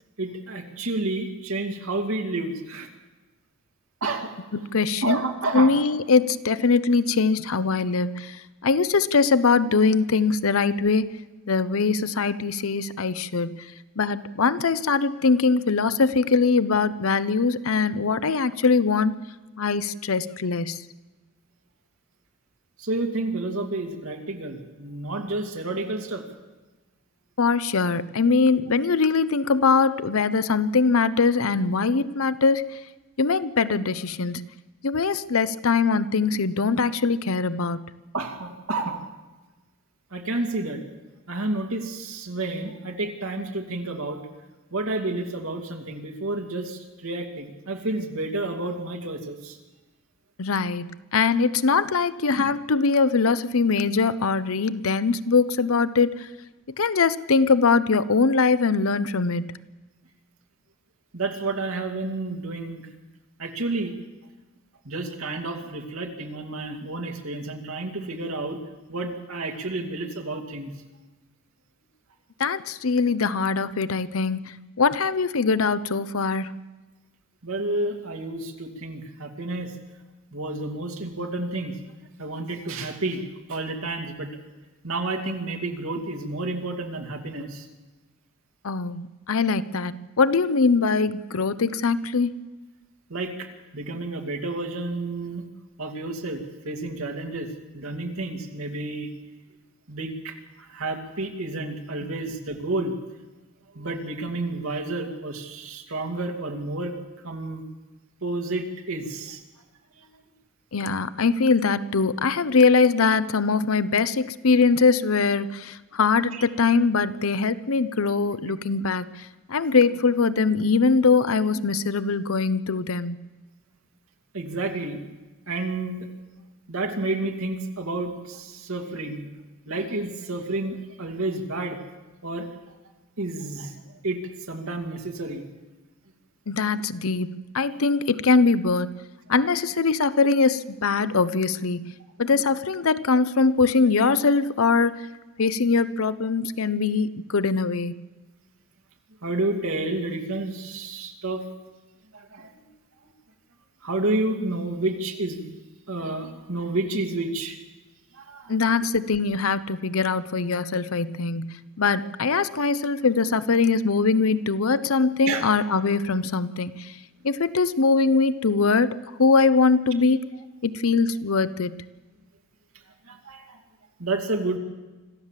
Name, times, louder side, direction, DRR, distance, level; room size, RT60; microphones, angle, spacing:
voice 1, 0.2-2.9 4.0-4.3 5.0-5.7 22.8-26.2 38.1-39.0 40.1-40.8 41.3-44.2 44.7-49.6 52.3-52.5 61.1-62.8 63.4-63.9 64.8-68.6 68.9-70.7 77.4-79.7 80.3-81.8 82.2-83.2 83.5-84.3 84.8-87.7 93.1-93.5 93.7-95.5 95.8-97.5 97.7-99.1 99.9-102.9 103.7-106.9 107.2-107.6 108.2-109.4 110.0-110.1 116.3-116.4 124.3-125.1 125.5-126.1 126.7-129.2 129.7-131.9 132.2-132.5 133.2-134.2 134.5-135.5 137.7-137.8 149.2-151.4 152.1-152.7 153.0-153.1 153.8-155.5 155.9-157.6 158.1-158.6 165.3-165.4 173.0-173.6 174.0-174.6, right 2 dB, 85° right, 3 dB, 2.5 m, -30 dB
voice 2, 4.7-5.2 5.5-11.1 11.5-13.7 14.0-19.1 19.6-20.8 27.4-32.8 33.2-34.4 34.8-37.9 50.4-56.3 56.8-59.5 72.4-76.6 88.6-92.4 102.0-102.1 110.7-123.2 136.5-139.0 139.3-141.9 142.2-145.1 145.4-148.0 158.5-167.0 167.2-170.3 170.6-171.8, left 4 dB, 85° left, 15 dB, 0.8 m, -22 dB
26.0 x 14.5 x 7.5 m, 1.2 s
head